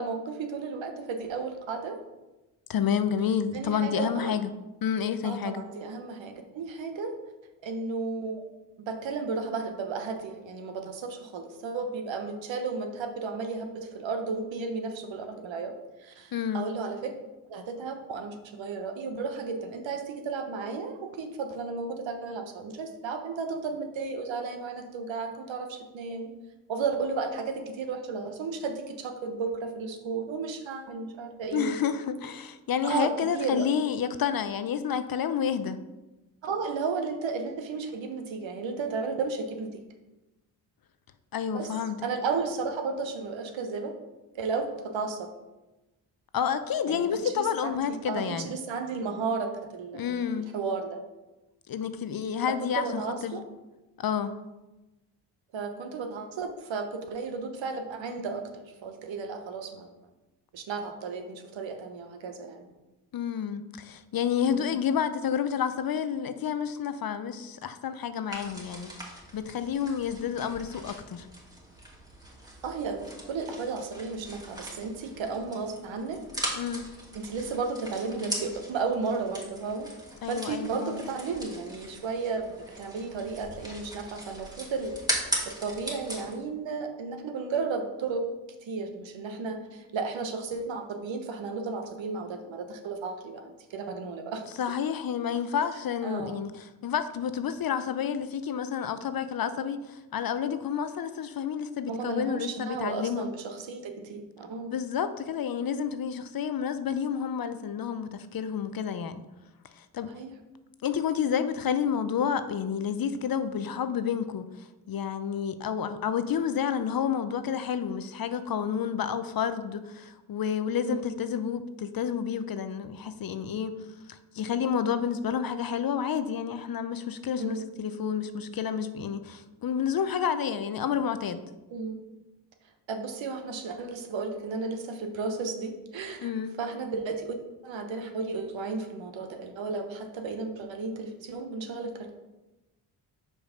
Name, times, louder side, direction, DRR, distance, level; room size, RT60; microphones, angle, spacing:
voice 1, 0.0-2.0 3.5-4.3 5.2-7.1 7.6-8.4 8.8-17.1 17.5-26.3 26.7-31.8 32.8-33.7 36.4-39.8 41.4-41.7 42.0-44.0 44.3-45.3 46.9-50.2 50.5-51.0 52.5-53.4 55.5-59.9 60.5-62.7 64.5-64.7 72.6-76.2 77.1-79.9 80.3-88.3 88.6-94.4 96.0-96.4 101.9-104.7 110.2-110.3 120.8-121.1 127.4-127.6 131.7-132.0 132.9-136.3 136.6-137.3 137.6-142.1, right 4 dB, 65° right, 6 dB, 1.1 m, -34 dB
voice 2, 2.7-4.5 4.8-5.6 16.3-16.7 31.5-35.8 41.3-42.0 46.3-48.5 49.9-50.5 51.7-53.4 54.0-54.3 63.1-71.3 76.5-76.8 80.2-81.0 94.6-96.5 96.8-103.3 104.6-109.2 109.8-110.1 110.8-114.4 114.9-123.8 124.1-131.4 136.2-136.5, left 8 dB, 45° left, 11 dB, 0.6 m, -30 dB
sound 1, 68.3-86.4, right 1 dB, 10° right, 2.4 m, -39 dB
5.3 x 4.7 x 5.0 m, 1.0 s
supercardioid pair, 50°, 48 cm